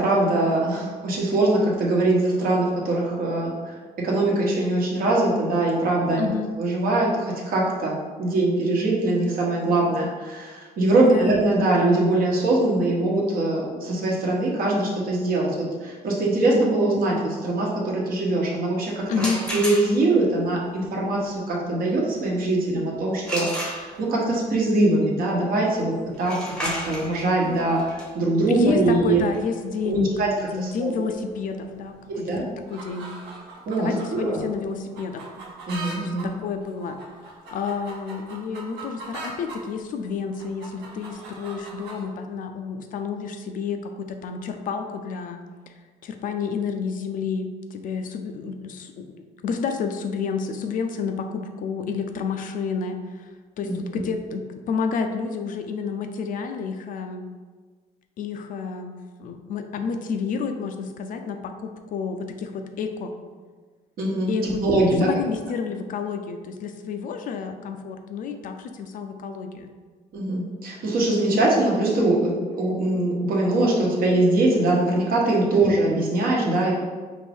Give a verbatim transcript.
Правда, очень сложно как-то говорить за страны, в которых, э, экономика еще не очень развита, да, и правда они Мгм. как-то выживают, хоть как-то день пережить для них самое главное. В Европе, Да. наверное, да, люди более осознанные и могут, э, со своей стороны каждый что-то сделать. Вот просто интересно было узнать, вот страна, в которой ты живешь, она вообще как-то Мгм. популяризирует, она информацию как-то дает своим жителям о том, что, ну, как-то с призывами, да, давайте вот пытаться как-то уважать, да, друг друга Есть такой, и да, есть день, уменьшать как-то день день свой велосипедов, да, Есть, какой-то да? вот такой день. О, Давайте сегодня здорово. все на велосипедах. Мгм, То есть мгм. такое было. А, и мы тоже стар опять-таки есть субвенции, если ты строишь дом, позна установишь себе какую-то там черпалку для черпания энергии с земли, тебе суб с государство дает субвенции, субвенции на покупку электромашины. То есть вот Мгм. где-то помогает людям уже именно материально их, эм, их, э, м а, мотивирует, можно сказать, на покупку вот таких вот эко Мгм. эко Технологии, да, чтобы они какие-то? инвестировали в экологию, то есть для своего же комфорта, но и также тем самым в экологию. Мгм. Ну, слушай, замечательно. Плюс ты у у м, упомянула, что у тебя есть дети, да, наверняка ты им тоже объясняешь, да,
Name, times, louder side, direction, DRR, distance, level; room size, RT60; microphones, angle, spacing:
voice 1, 0.0-3.7 4.0-6.3 6.6-15.6 15.8-19.0 19.5-25.9 26.2-29.2 29.8-30.3 30.6-30.9 32.1-32.4 33.7-34.4 35.7-36.3 53.6-54.0 64.0-65.1 70.1-76.7, right 2 dB, 60° right, -3 dB, 1.1 m, -22 dB
voice 2, 6.2-6.5 11.0-11.3 19.1-19.4 28.5-30.1 30.5-33.1 33.8-35.3 36.0-37.0 37.5-45.4 46.0-53.3 53.6-57.2 58.2-58.9 59.2-63.1 64.3-69.7 75.5-75.7, left 5 dB, 55° left, 6 dB, 0.4 m, -30 dB
sound 1, 19.1-20.2 23.3-24.3 26.1-31.8, equal, 5° left, 0.8 m, -34 dB
sound 2, 32.7-39.6 40.1-42.0, right 3 dB, 80° right, 0.9 m, -40 dB
4.4 x 2.5 x 3.4 m, 1.4 s
cardioid pair, 110°, 17 cm